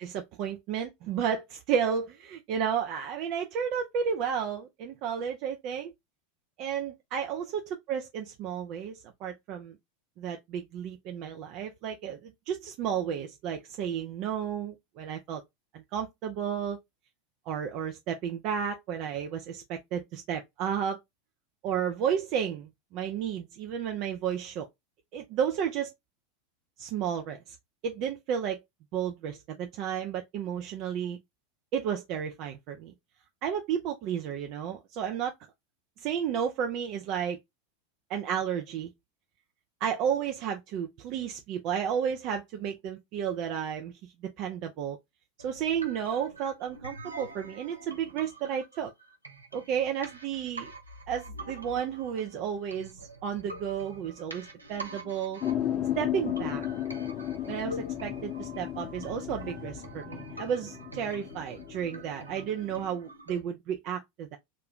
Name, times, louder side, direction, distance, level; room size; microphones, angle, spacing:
voice 1, 0.0-5.9 6.6-9.8 10.2-15.4 15.7-16.8 17.5-21.0 21.6-24.7 25.1-25.9 26.8-27.6 27.8-28.6 28.9-31.2 31.7-32.9 33.4-35.3 36.0-37.4 38.1-38.9 39.8-45.0 45.4-48.9 49.5-50.7 51.1-55.4 56.0-56.6 57.5-64.4, right 8 dB, 45° right, 0.4 m, -32 dB
sound 1, 45.4-63.4, right 2 dB, 90° right, 0.6 m, -46 dB
sound 2, 55.4-62.9, left 11 dB, 40° left, 0.5 m, -35 dB
2.5 x 2.2 x 3.4 m
figure-of-eight pair, 85°, 0 cm